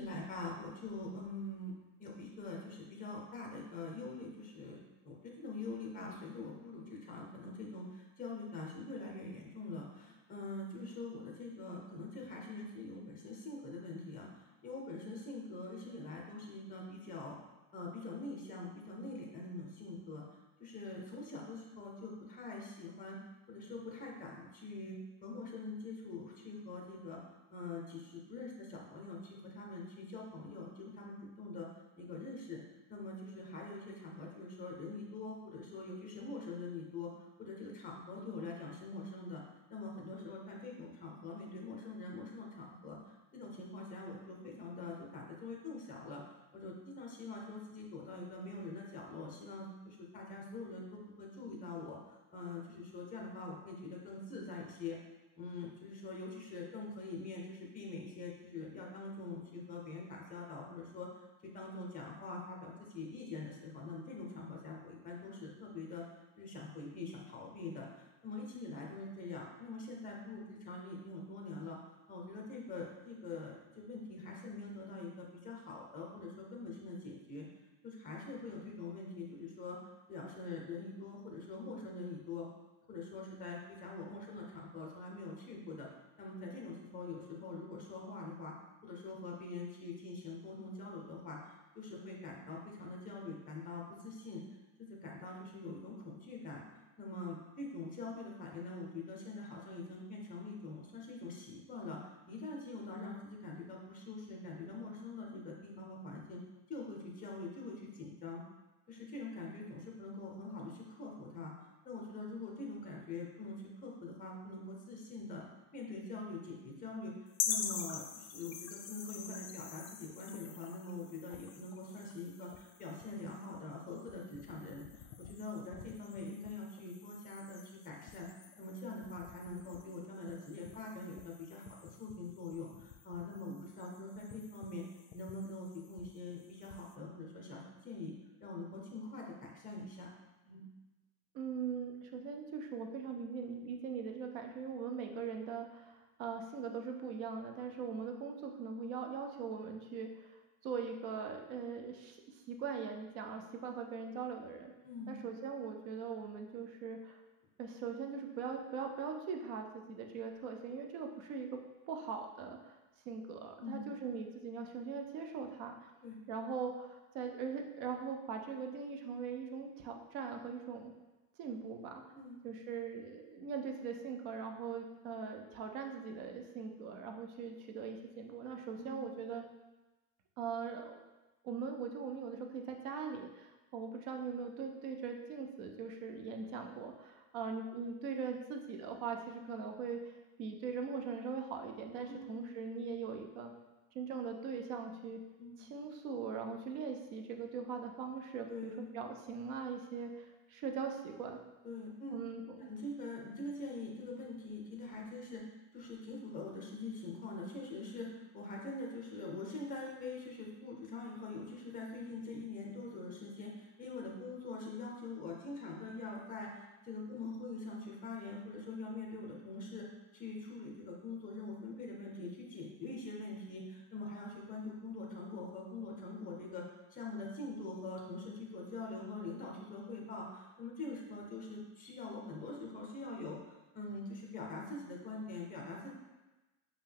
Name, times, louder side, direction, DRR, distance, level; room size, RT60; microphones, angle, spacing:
voice 1, 0.0-1.7 2.0-4.8 5.0-17.4 17.7-20.2 20.6-23.2 23.5-27.2 27.5-31.7 32.0-32.6 32.9-37.1 37.4-39.4 39.7-43.0 43.3-46.2 46.5-55.0 55.4-61.1 61.4-66.0 66.4-71.8 72.1-77.5 77.8-79.8 80.1-82.5 82.9-85.9 86.2-88.5 88.8-94.4 94.8-96.6 97.0-102.0 102.3-106.4 106.7-108.4 108.9-111.5 111.8-115.5 115.7-117.1 117.5-128.3 128.6-131.7 132.0-134.8 135.1-138.1 138.4-140.1 140.4-140.6 145.1-145.3 154.8-155.2 163.6-163.8 166.0-166.2 172.1-172.4 178.8-179.0 192.1-192.4 195.4-195.7 198.5-198.9 201.6-202.2 202.6-205.4 205.7-219.9 220.1-226.6 226.9-235.9, left 3 dB, 20° left, 0 dB, 0.8 m, -44 dB
REmixed gong, 117.3-137.0, left 8 dB, 75° left, 0.5 m, -46 dB
voice 2, 141.3-150.1 150.6-152.2 152.5-154.7 155.1-157.2 157.6-161.6 161.9-162.7 163.1-165.9 166.3-170.9 171.4-172.0 172.4-179.4 180.4-181.0 181.4-190.1 190.4-193.5 193.9-195.2 195.6-201.4 202.1-202.7, right 6 dB, 45° right, 4 dB, 0.6 m, -41 dB
5.2 x 2.3 x 3.4 m, 1.1 s
supercardioid pair, 130°, 41 cm